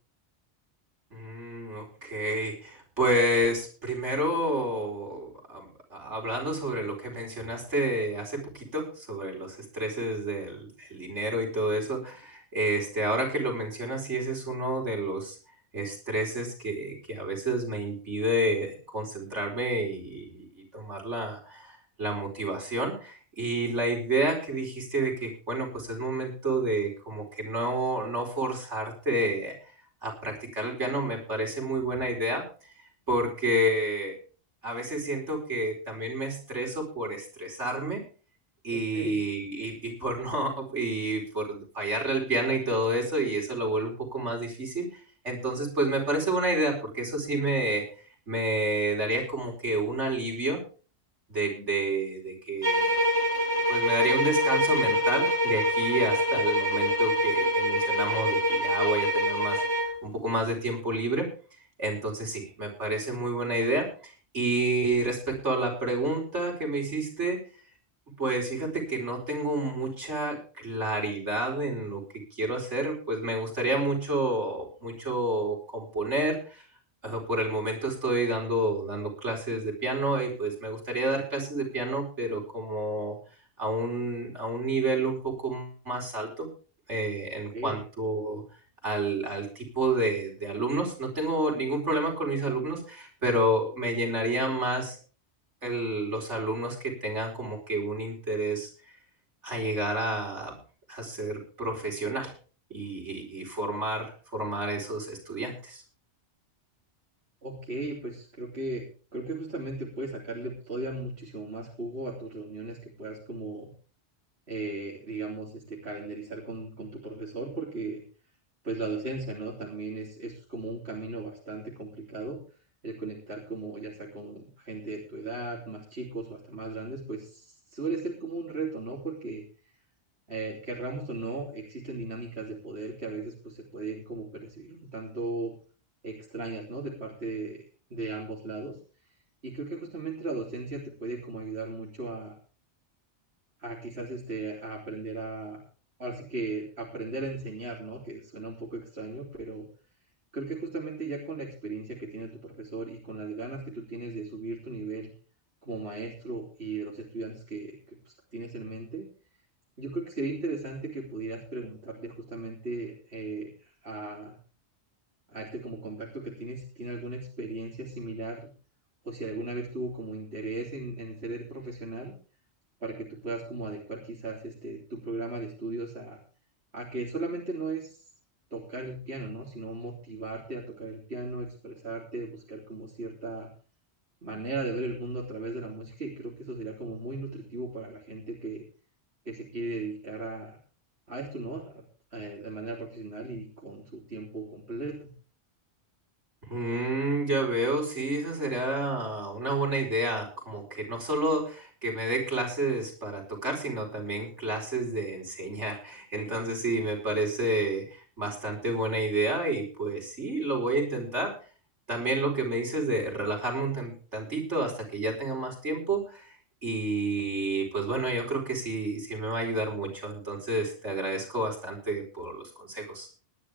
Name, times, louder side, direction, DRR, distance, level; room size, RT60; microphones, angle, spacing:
voice 1, 1.1-15.4 15.7-29.5 30.0-32.5 33.1-34.2 34.6-38.0 38.6-47.9 48.3-50.6 51.3-52.9 53.7-61.3 61.8-67.4 68.2-72.0 72.3-76.6 77.0-83.2 83.6-86.5 86.9-88.4 88.8-95.0 95.6-98.7 99.4-100.6 100.9-102.3 102.7-105.8 196.4-211.3 211.9-216.3 216.6-223.1, right 2 dB, 85° right, 1 dB, 5.0 m, -30 dB
voice 2, 38.7-39.2 87.5-87.8 107.4-113.7 114.5-118.0 118.6-122.4 122.8-129.4 130.3-135.5 136.0-137.6 137.9-138.8 139.4-142.4 143.6-145.6 146.0-149.7 150.3-155.1 155.6-157.8 158.1-159.1 159.8-164.4 165.3-168.5 169.0-172.1 172.8-176.2 176.7-177.9 178.5-183.5 184.2-188.6 189.3-190.6 191.1-191.8 192.1-195.1, right 3 dB, 65° right, -3 dB, 3.6 m, -36 dB
sound 1, 52.6-60.0, equal, 20° right, 4.4 m, -25 dB
19.5 x 11.0 x 3.5 m, 0.37 s
omnidirectional pair, 1.2 m